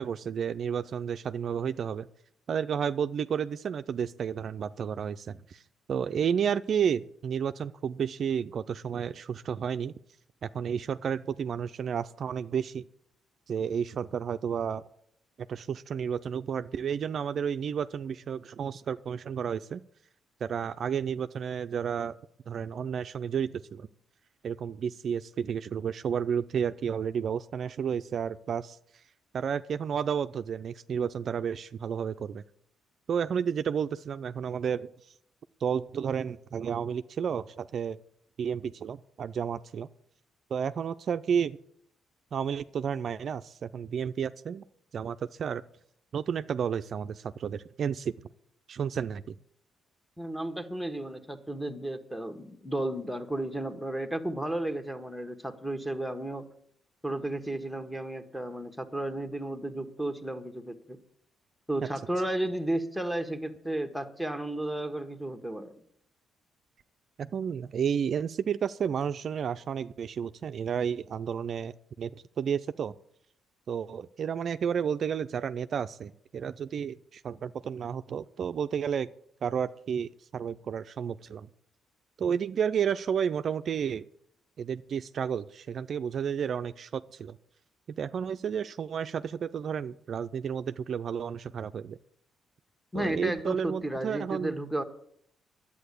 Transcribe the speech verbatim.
করছে যে নির্বাচন যে স্বাধীনভাবে হইতে হবে, তাদেরকে হয় বদলি করে দিছে, নয়তো দেশ থেকে ধরেন বাধ্য করা হয়েছে। তো এই নিয়ে আর কি নির্বাচন খুব বেশি গত সময়ে সুষ্ঠু হয়নি। এখন এই সরকারের প্রতি মানুষজনের আস্থা অনেক বেশি, যে এই সরকার হয়তোবা একটা সুষ্ঠু নির্বাচন উপহার দেবে। এই জন্য আমাদের ওই নির্বাচন বিষয়ক সংস্কার কমিশন করা হয়েছে, যারা আগে নির্বাচনে যারা ধরেন অন্যায়ের সঙ্গে জড়িত ছিল, এরকম ডিসি এসপি থেকে শুরু করে সবার বিরুদ্ধে আর কি অলরেডি ব্যবস্থা নেওয়া শুরু হয়েছে। আর প্লাস তারা আর কি এখন ওয়াদাবদ্ধ যে নেক্সট নির্বাচন তারা বেশ ভালোভাবে করবে। তো এখন ওই যে যেটা বলতেছিলাম, এখন আমাদের দল তো ধরেন আগে আওয়ামী লীগ ছিল, সাথে বিএনপি ছিল আর জামাত ছিল। তো এখন হচ্ছে আর কি আওয়ামী লীগ তো ধরেন মাইনাস, এখন বিএনপি আছে, জামাত আছে, আর নতুন একটা দল হয়েছে আমাদের ছাত্রদের, এনসিপি। শুনছেন নাকি? হ্যাঁ, নামটা শুনেছি, মানে ছাত্রদের যে একটা দল দাঁড় করিয়েছেন আপনারা, এটা খুব ভালো লেগেছে আমার। এটা ছাত্র হিসেবে আমিও ছোট থেকে চেয়েছিলাম কি আমি একটা মানে ছাত্র রাজনীতির মধ্যে যুক্তও ছিলাম কিছু ক্ষেত্রে। তো আচ্ছা আচ্ছা। ছাত্ররা যদি দেশ চালায় সেক্ষেত্রে তার চেয়ে আনন্দদায়ক আর কিছু হতে পারে না। এখন এই এনসিপির কাছে মানুষজনের আশা অনেক বেশি, বুঝছেন, এরা এই আন্দোলনে নেতৃত্ব দিয়েছে। তো তো এরা মানে একেবারে বলতে গেলে যারা নেতা আছে, এরা যদি সরকার পতন না হতো তো বলতে গেলে কারো আর কি সার্ভাইভ করার সম্ভব ছিল না। তো ওই দিক দিয়ে আর কি এরা সবাই মোটামুটি, এদের যে স্ট্রাগল সেখান থেকে বোঝা যায় যে এরা অনেক সৎ ছিল। কিন্তু এখন হয়েছে যে সময়ের সাথে সাথে তো ধরেন রাজনীতির মধ্যে ঢুকলে ভালো মানুষও খারাপ হয়ে যায়। তো না, এটা এই একদম দলের সত্যি, মধ্যে এখন রাজনীতিতে ঢুকে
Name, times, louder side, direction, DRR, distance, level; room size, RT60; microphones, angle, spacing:
voice 1, 0.0-2.1 2.5-5.6 5.9-9.9 10.4-12.8 13.5-14.8 15.5-19.8 20.4-22.2 22.5-23.9 24.4-28.8 29.3-32.4 33.1-34.9 35.6-38.0 38.4-39.9 40.5-41.6 42.3-44.6 44.9-45.6 46.1-48.1 48.7-49.2 67.2-72.1 72.4-72.9 73.7-79.1 79.4-81.5 82.2-84.0 84.6-87.4 88.0-92.0 92.9-94.6, right 7 dB, 55° right, 10 dB, 0.4 m, -31 dB
voice 2, 50.2-56.5 57.0-61.0 61.7-65.7 92.9-94.8, right 1 dB, ahead, 6 dB, 1.4 m, -33 dB
11.0 x 8.5 x 8.3 m, 0.69 s
cardioid pair, 90°, 0 cm